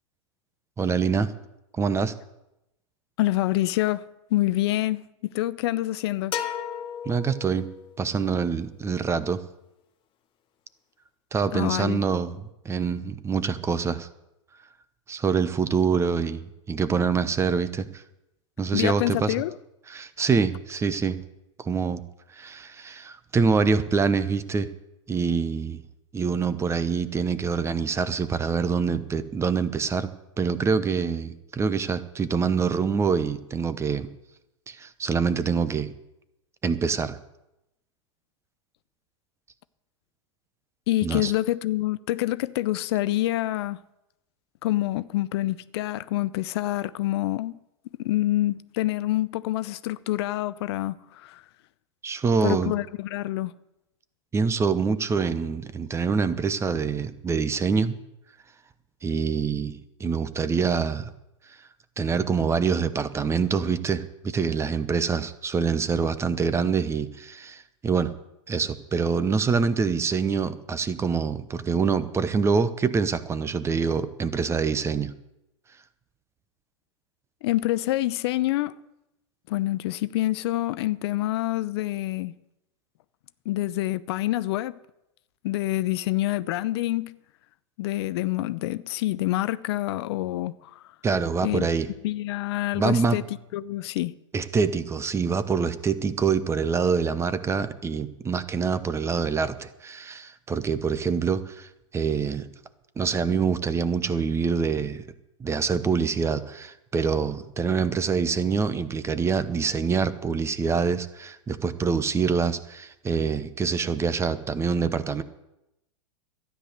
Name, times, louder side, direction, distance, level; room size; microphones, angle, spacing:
voice 1, 0.8-1.3 1.7-2.1 7.1-7.7 8.0-9.4 11.3-14.1 15.1-18.0 18.6-19.3 19.9-21.2 21.6-22.0 22.3-24.7 25.1-25.8 26.1-30.1 30.4-34.1 34.7-35.9 36.6-37.2 41.0-41.3 52.0-52.7 54.3-57.9 59.0-61.1 62.0-68.1 68.5-75.1 91.0-91.9 92.7-93.2 94.3-102.5 103.0-105.0 105.4-115.2, right 5 dB, 15° right, 0.9 m, -25 dB
voice 2, 3.2-6.4 11.5-12.0 18.7-19.6 40.9-43.8 44.6-47.6 48.0-51.4 52.4-53.5 77.4-78.8 79.5-82.3 83.5-84.8 85.4-87.2 87.8-90.8 91.4-91.7 92.0-93.2 93.5-94.1, left 16 dB, 55° left, 0.5 m, -27 dB
Red Bull Summer, 6.3-8.1, left 9 dB, 30° left, 1.3 m, -34 dB
13.0 x 10.5 x 6.6 m
hypercardioid pair, 105°, 16 cm